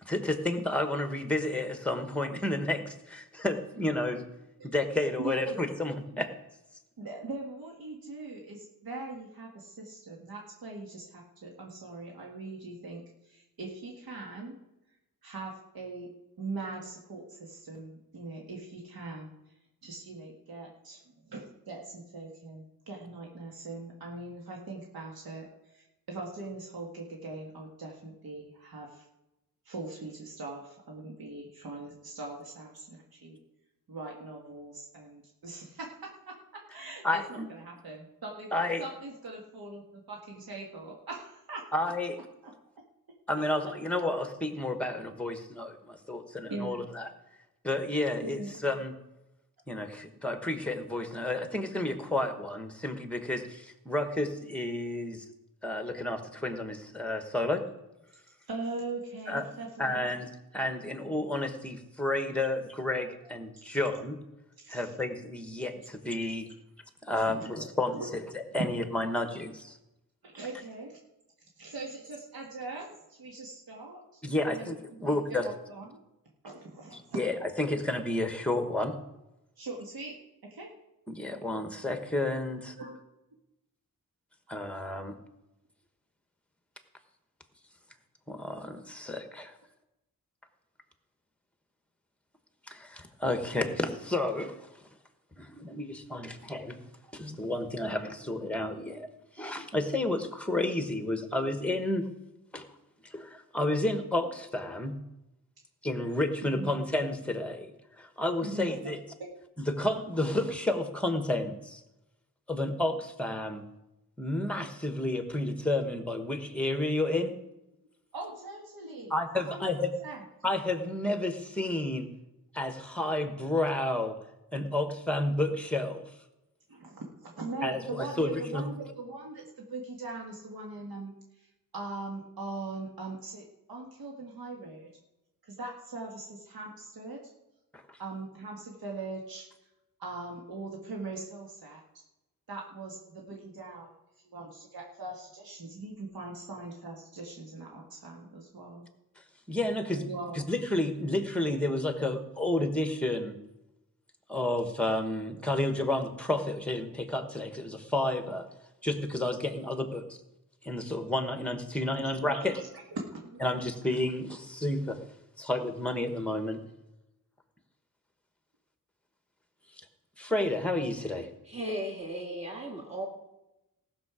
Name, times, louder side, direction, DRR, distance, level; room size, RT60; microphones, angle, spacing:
voice 1, 0.0-4.2 4.6-6.3 37.0-37.5 38.5-38.8 41.7-42.2 43.3-47.1 47.6-48.9 49.7-55.2 55.6-57.7 59.3-59.5 59.8-64.2 64.7-66.5 67.0-68.0 68.3-69.8 74.2-75.5 76.9-79.0 81.1-82.7 84.5-85.2 88.3-89.6 92.7-94.6 95.4-96.8 97.1-99.1 99.3-102.1 102.5-102.6 103.0-105.0 105.8-109.0 109.6-111.8 112.5-113.6 114.2-117.3 119.1-119.9 120.4-122.1 122.5-124.2 124.5-126.0 127.6-128.6 137.7-138.0 149.5-150.0 150.5-153.4 154.3-158.5 158.8-160.2 160.6-162.6 163.4-165.0 165.4-166.6 170.2-171.3, left 1 dB, 5° left, 7 dB, 1.1 m, -31 dB
voice 2, 5.2-5.6 7.0-14.6 15.2-16.1 16.4-19.3 19.8-29.1 29.7-33.4 33.9-35.9 36.3-38.5 38.8-41.6 46.5-46.9 48.2-48.5 58.5-60.0 63.6-63.8 64.6-64.9 67.3-68.1 68.6-68.9 70.2-71.0 71.6-76.0 76.4-77.2 77.7-77.8 79.6-80.2 80.4-80.7 82.8-83.0 106.5-106.7 108.4-108.9 109.2-109.3 118.1-119.6 120.0-120.2 126.7-134.9 135.4-137.2 138.0-139.5 140.0-142.0 142.5-143.9 144.2-148.8 149.9-150.4 161.9-162.7 163.0-163.5, right 3 dB, 85° right, -1 dB, 1.7 m, -41 dB
voice 3, 171.5-173.1, right 1 dB, 20° right, -1 dB, 1.8 m, -36 dB
18.0 x 6.7 x 4.9 m, 0.92 s
wide cardioid pair, 170°, 35 cm